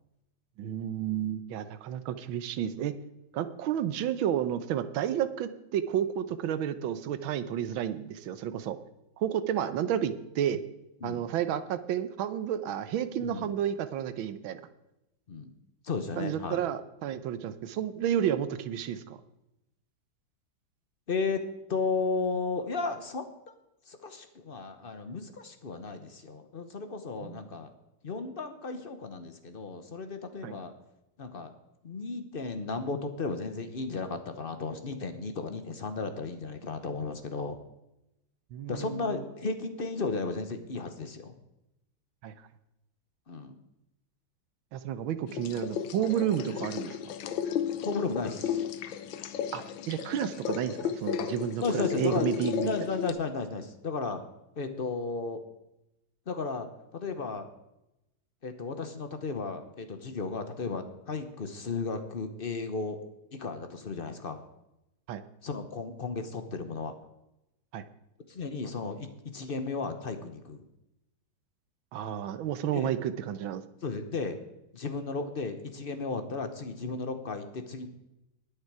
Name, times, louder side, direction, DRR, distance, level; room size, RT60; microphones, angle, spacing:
voice 1, 0.6-3.0 3.3-8.8 9.2-10.6 11.0-14.6 16.2-19.2 27.2-27.4 30.4-30.5 38.5-39.3 42.2-42.3 44.7-47.0 49.5-52.7 65.1-65.2 67.7-67.8 71.9-73.6, right 10 dB, 85° right, 12 dB, 1.6 m, -31 dB
voice 2, 13.2-13.5 15.3-15.5 15.8-16.6 21.1-21.4 21.7-23.3 23.9-27.7 28.0-30.7 31.2-31.5 31.8-37.6 38.7-41.3 43.3-43.6 47.8-48.7 51.6-52.3 52.6-54.2 54.6-55.4 56.3-57.5 58.4-63.0 63.3-64.4 65.4-66.9 68.3-70.6 72.7-72.9 73.8-74.4 74.7-77.9, left 4 dB, 45° left, 8 dB, 0.7 m, -34 dB
sound 1, 45.3-53.1, left 8 dB, 75° left, 1.5 m, -34 dB
20.0 x 6.8 x 4.8 m, 0.89 s
omnidirectional pair, 2.2 m